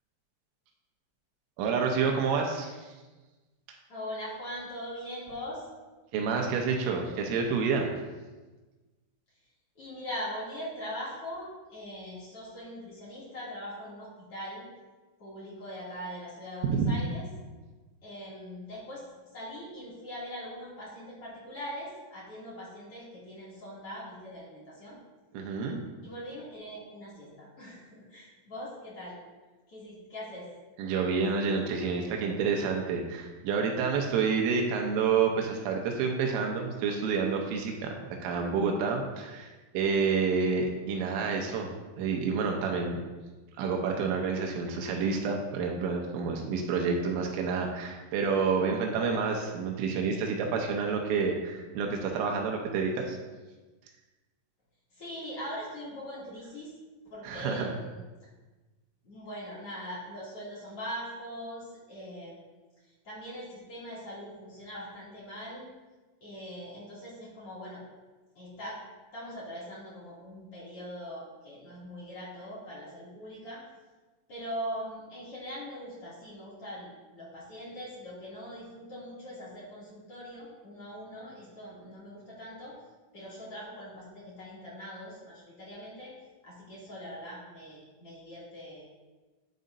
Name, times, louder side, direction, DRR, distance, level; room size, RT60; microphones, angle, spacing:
voice 1, 1.6-2.9 6.1-7.9 16.6-16.9 25.3-25.8 30.8-43.0 43.6-53.2 57.2-57.7, right 5 dB, 85° right, 2 dB, 3.4 m, -29 dB
voice 2, 3.9-5.7 9.7-14.7 15.2-17.2 18.0-25.0 26.0-29.2 29.7-30.5 54.9-56.7 57.1-58.3 59.0-62.4 63.0-65.7 66.2-67.8 68.3-68.8 69.1-73.6 74.3-82.8 83.1-86.1 86.4-88.9, equal, 35° left, -8 dB, 2.7 m, -41 dB
10.5 x 9.1 x 2.7 m, 1.2 s
omnidirectional pair, 5.8 m